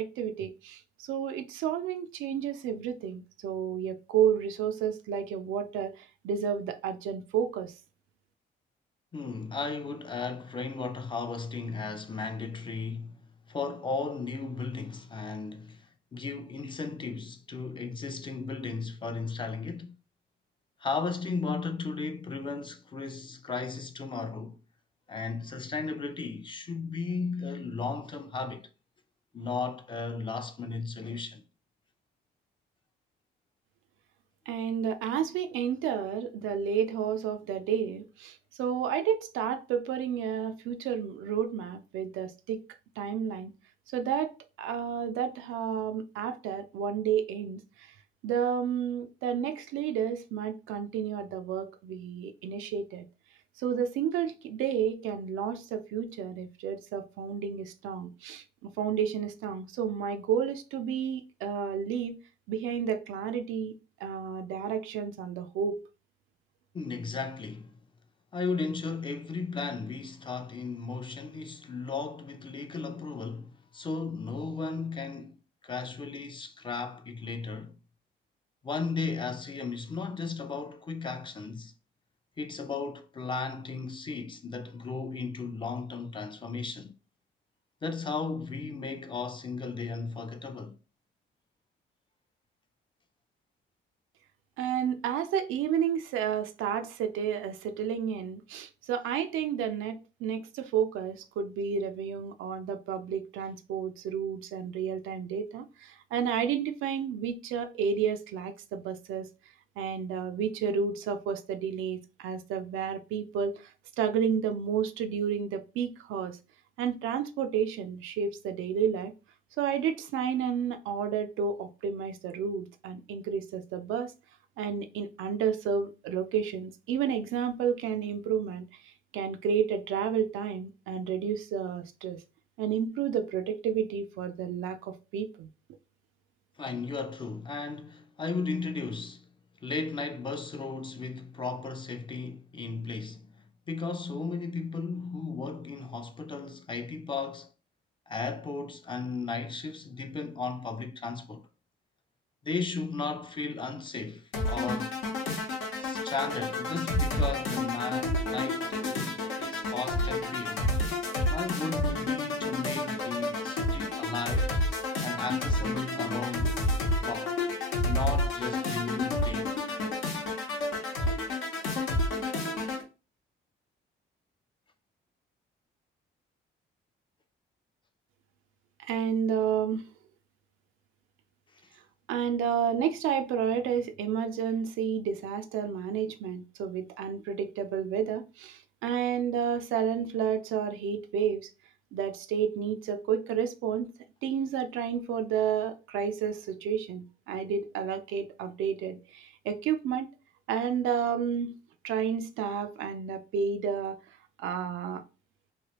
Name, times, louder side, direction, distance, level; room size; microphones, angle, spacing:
voice 1, 0.0-7.7 34.5-42.6 43.0-43.5 43.9-44.3 44.6-47.9 48.2-53.1 53.6-62.2 62.5-63.7 64.0-65.8 94.6-109.3 109.8-113.6 114.0-116.4 116.8-119.1 119.6-124.1 124.6-128.7 129.1-132.2 132.6-135.5 178.8-179.9 182.1-191.5 191.9-193.9 194.2-200.1 200.5-201.6 201.8-204.0 204.4-205.0, right 8 dB, 90° right, 0.4 m, -31 dB
voice 2, 9.1-13.2 13.5-20.0 20.8-24.6 25.1-28.7 29.3-31.4 66.7-67.7 68.3-75.4 75.6-77.8 78.6-81.7 82.4-86.9 87.8-90.8 136.6-139.3 139.6-143.3 143.7-147.5 148.1-151.5 152.4-154.9 155.7-160.7 161.3-164.6 165.0-167.4 167.8-169.5, left 4 dB, 25° left, 0.4 m, -35 dB
sound 1, 154.3-172.8, left 2 dB, 85° left, 0.9 m, -30 dB
3.1 x 2.3 x 2.9 m
cardioid pair, 90°, 20 cm